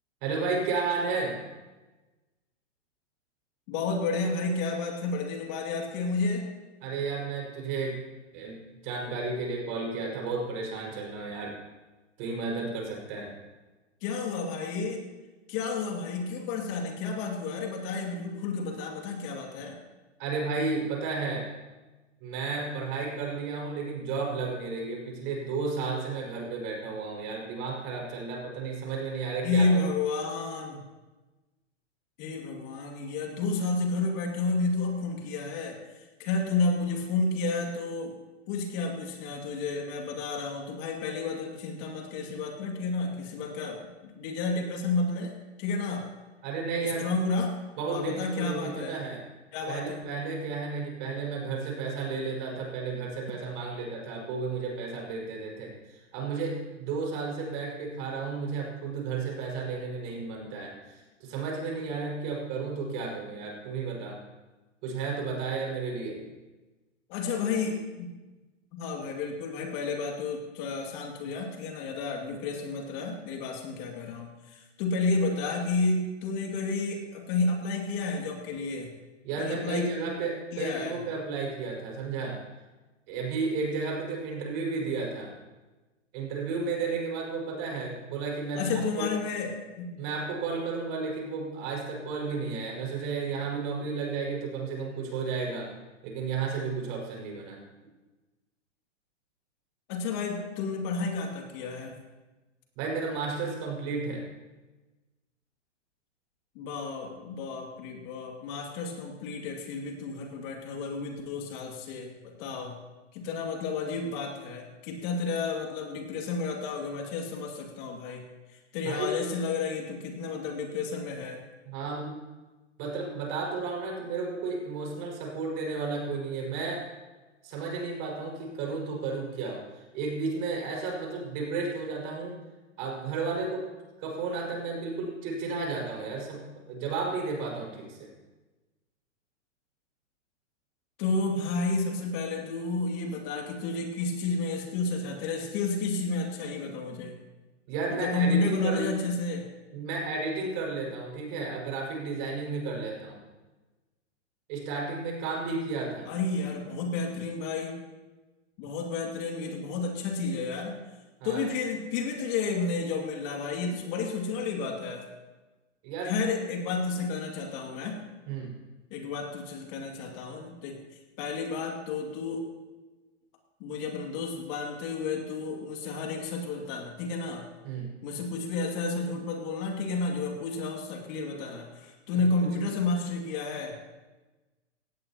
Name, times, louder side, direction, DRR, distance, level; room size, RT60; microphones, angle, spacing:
voice 1, 0.2-1.4 6.8-8.0 8.3-11.6 12.2-13.3 20.2-21.5 22.2-29.8 46.4-47.1 47.8-49.2 49.7-64.2 64.8-66.3 79.2-82.4 83.1-85.4 86.1-89.1 90.0-95.7 96.0-97.7 102.8-104.3 118.8-119.3 121.7-122.2 122.8-126.9 127.4-132.4 132.8-138.1 147.7-148.9 149.7-153.2 154.5-156.1 161.2-161.4 165.8-166.1 168.3-168.5 177.6-177.9 182.4-182.6, right 4 dB, 40° right, -1 dB, 5.5 m, -33 dB
voice 2, 3.7-6.5 14.0-15.1 15.5-19.8 29.4-30.8 32.2-38.1 38.5-45.3 45.6-46.1 46.8-47.5 47.9-49.0 49.5-50.0 67.1-68.1 68.7-78.9 79.4-79.9 80.5-81.0 88.5-90.0 99.9-102.0 106.5-112.8 113.1-118.2 118.5-121.4 141.0-147.2 147.9-149.4 156.1-157.8 158.6-160.8 161.2-165.0 166.1-168.0 168.9-170.8 171.2-172.4 173.6-177.5 178.0-183.7, left 3 dB, 40° left, 2 dB, 2.4 m, -31 dB
18.0 x 16.0 x 2.9 m, 1.2 s
hypercardioid pair, 120°, 37 cm